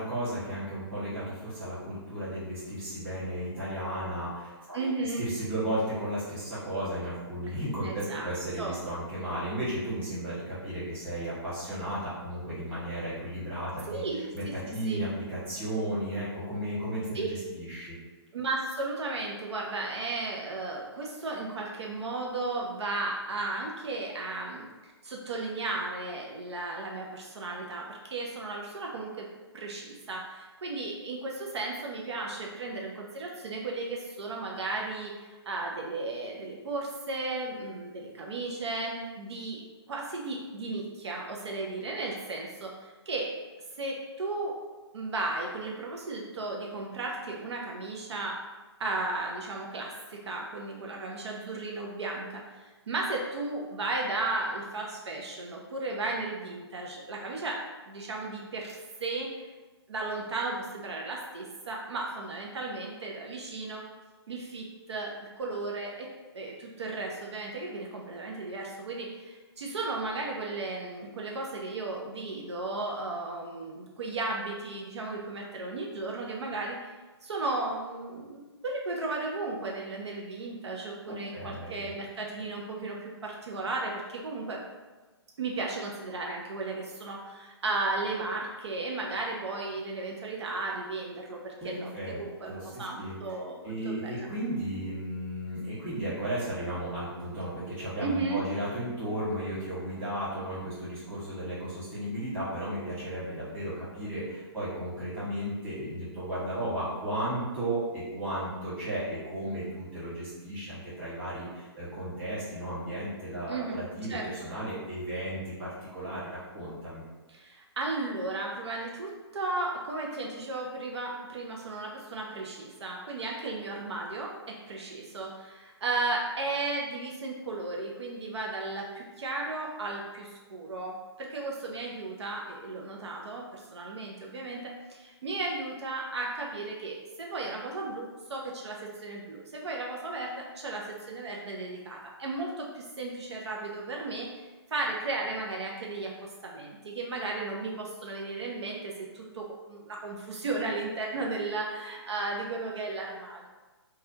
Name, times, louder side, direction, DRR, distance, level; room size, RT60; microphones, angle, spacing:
voice 1, 0.0-14.0 14.3-18.0 81.1-81.9 91.6-92.2 92.5-93.2 93.6-117.0, right 1 dB, 15° right, -12 dB, 1.5 m, -34 dB
voice 2, 4.7-5.2 7.8-8.3 8.6-8.8 13.9-15.0 17.1-17.3 18.3-29.3 29.5-39.6 39.9-43.3 43.8-44.6 44.9-48.4 48.8-59.5 59.9-63.8 64.3-66.1 66.3-76.9 77.2-84.6 85.4-94.3 98.0-98.4 113.5-113.8 114.1-114.5 117.3-153.5, right 3 dB, 75° right, -1 dB, 0.5 m, -35 dB
3.2 x 2.3 x 2.7 m, 1.2 s
hypercardioid pair, 140°, 14 cm